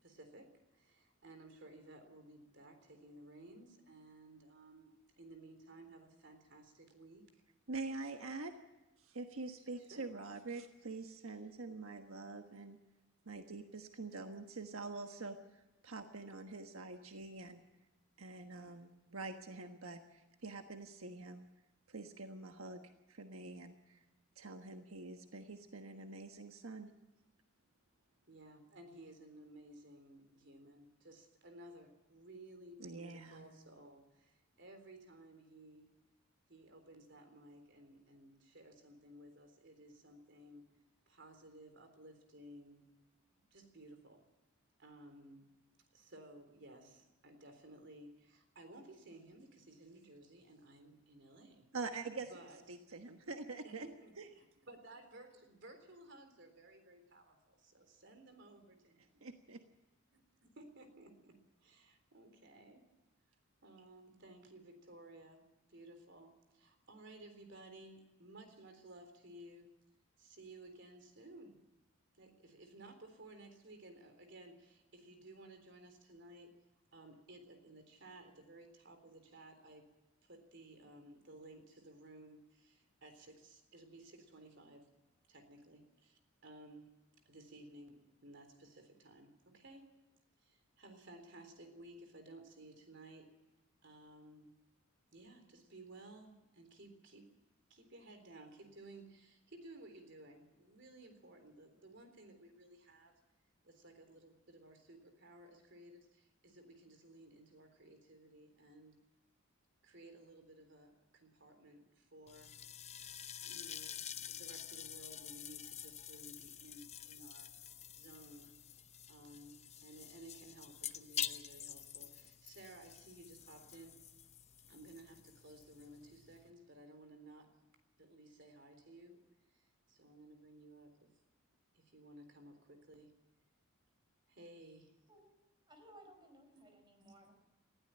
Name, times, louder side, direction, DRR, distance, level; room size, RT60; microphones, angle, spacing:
voice 1, 0.0-7.4 9.9-10.3 28.3-35.9 36.5-40.7 41.1-42.9 43.3-44.2 44.8-45.5 45.9-51.7 52.3-52.6 53.6-59.2 60.1-62.9 63.6-69.7 70.2-71.6 72.1-76.5 76.9-79.9 80.2-84.9 85.3-86.9 87.3-89.9 90.4-93.3 93.8-94.5 95.1-97.3 97.7-103.1 103.6-109.0 109.8-112.5 113.4-117.5 117.9-118.5 119.1-124.0 124.7-127.5 128.0-131.1 131.7-133.1 134.3-134.9 136.5-136.6 137.0-137.1, right 1 dB, 60° right, 6 dB, 3.7 m, -57 dB
voice 2, 7.7-8.5 9.0-12.8 13.2-17.6 18.2-21.4 21.9-22.8 23.1-24.0 24.3-26.9 32.8-33.5 51.7-52.3 52.7-53.9 54.2-54.3 59.2-59.6, right 3 dB, 85° right, 5 dB, 1.4 m, -46 dB
sound 1, 112.3-126.5, left 9 dB, 30° left, 0.7 m, -48 dB
voice 3, 135.7-137.4, right 1 dB, 20° right, 5 dB, 5.0 m, -61 dB
20.0 x 15.5 x 8.9 m, 1.1 s
head